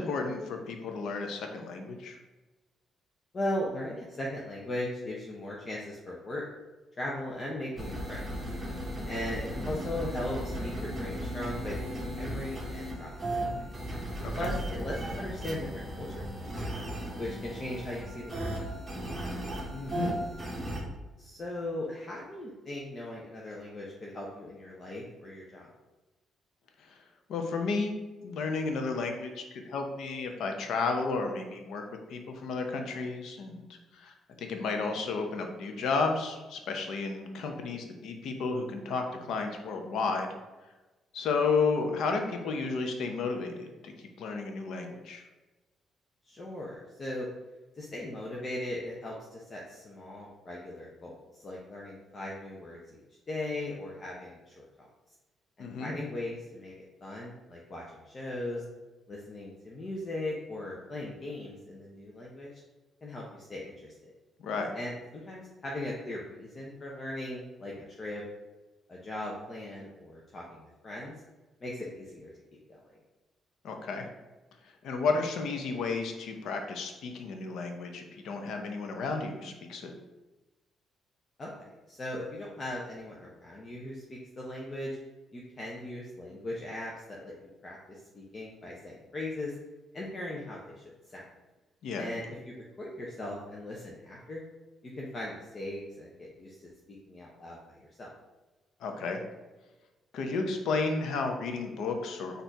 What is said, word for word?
Important for people to learn a second language? Well, learning a second language gives you more chances for work, travel, and making new friends. And it also helps keep your brain strong by using memory and processing. Plus, Okay. it lets you understand different cultures, which can change how you see the world. hmm So, how do you think knowing another language could help you in your life or your job? Well, for me, learning another language could help me if I travel or maybe work with people from other countries. And I think it might also open up new jobs, especially in companies that need people who can talk to clients worldwide. So, how do people usually stay motivated to keep learning a new language? Sure. So, to stay motivated, it helps to set small, regular goals, like learning five new words each day or having short talks, and hmm finding ways to make it fun, like watching shows, listening to music, or playing games in the new language, can help you stay interested. Right. And sometimes having a clear reason for learning, like a trip, a job plan, or talking with friends, makes it easier to keep going. Okay. And what are some easy ways to practice speaking a new language if you don't have anyone around you who speaks it? Okay, so if you don't have anyone around you who speaks the language, you can use language apps that let you practice speaking by saying phrases and hearing how they should sound. Yeah. And if you record yourself and listen after, you can find mistakes and get used to speaking out loud by yourself. Okay. Could you explain how reading books or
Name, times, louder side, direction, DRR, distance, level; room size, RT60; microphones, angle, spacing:
voice 1, 0.0-2.2 9.5-9.8 14.2-14.5 19.7-20.2 26.8-27.0 27.3-27.9 28.2-31.8 32.1-33.7 33.9-40.3 41.1-45.2 55.6-55.9 64.4-64.7 73.6-74.1 74.6-79.9 91.8-92.1 98.8-99.2 100.1-102.4, left 4 dB, 75° left, 4 dB, 0.7 m, -32 dB
voice 2, 3.3-6.4 6.9-8.3 9.1-13.6 14.4-16.6 17.2-18.5 21.2-25.7 46.2-47.3 47.8-53.0 53.3-54.9 55.6-56.7 57.0-58.6 59.1-62.5 63.0-64.1 64.7-68.2 68.9-71.1 71.6-72.3 72.7-72.8 81.4-85.0 85.3-89.5 89.9-91.2 92.0-94.4 94.8-98.1, left 1 dB, 35° left, -3 dB, 0.8 m, -38 dB
sound 1, 7.8-20.8, right 1 dB, 20° right, 1.1 m, -36 dB
4.3 x 2.6 x 4.6 m, 1.1 s
cardioid pair, 90°, 0 cm